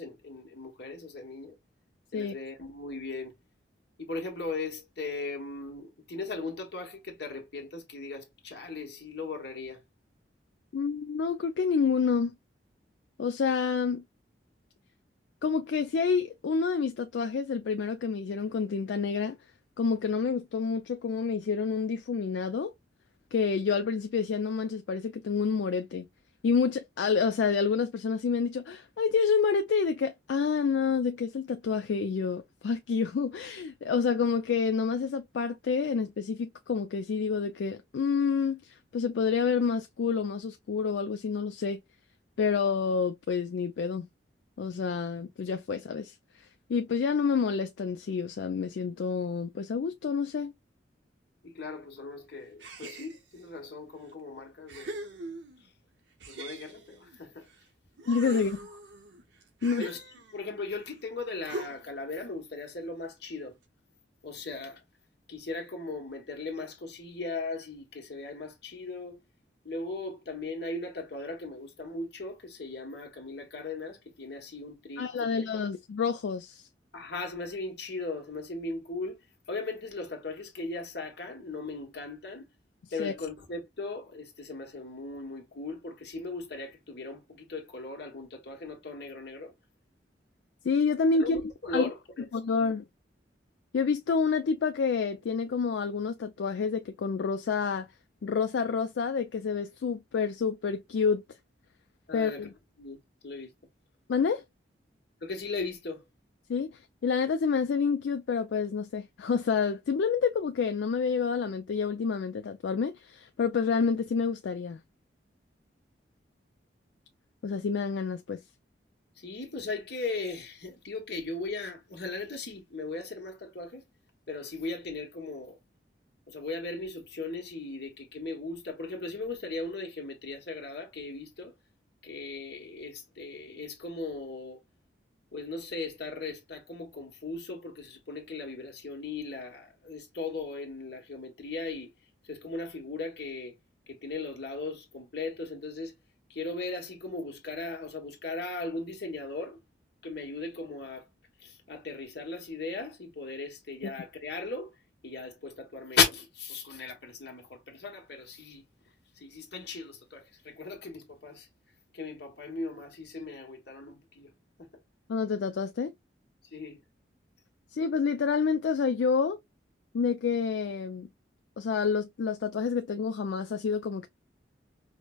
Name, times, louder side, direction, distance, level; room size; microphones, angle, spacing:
voice 1, 0.0-1.6 2.1-3.3 4.0-9.8 51.4-54.9 56.3-57.5 58.3-58.4 59.8-60.0 60.3-63.6 64.2-64.8 65.3-69.2 69.6-75.5 76.9-79.2 79.5-82.5 82.9-89.5 91.2-92.2 92.6-92.7 102.1-102.5 102.8-103.5 105.2-106.0 119.2-123.8 124.3-125.6 126.3-131.5 132.0-134.6 135.3-141.9 142.3-143.5 143.9-145.9 146.3-149.6 150.0-151.0 151.4-154.7 155.0-158.6 159.2-161.5 161.9-164.3 164.6-164.7 166.5-166.8, left 3 dB, 65° left, 1.1 m, -37 dB
voice 2, 10.7-12.3 13.2-14.0 15.4-19.4 19.8-22.7 23.3-26.1 26.4-41.8 42.4-44.1 44.6-46.1 46.7-50.5 58.1-58.6 59.6-59.9 75.0-76.6 83.0-83.1 90.6-91.9 92.3-92.8 93.7-97.9 98.2-101.2 102.1-102.5 104.1-104.4 106.5-114.8 117.4-118.4 153.8-153.9 165.1-165.9 167.7-169.4 169.9-171.1 171.6-174.1, left 5 dB, 80° left, 0.4 m, -28 dB
sound 1, 52.6-53.5 54.1-54.2 54.7-55.7 56.2-57.6 58.0-60.5 61.5-62.0, right 1 dB, 75° right, 0.8 m, -42 dB
4.7 x 2.1 x 2.2 m
head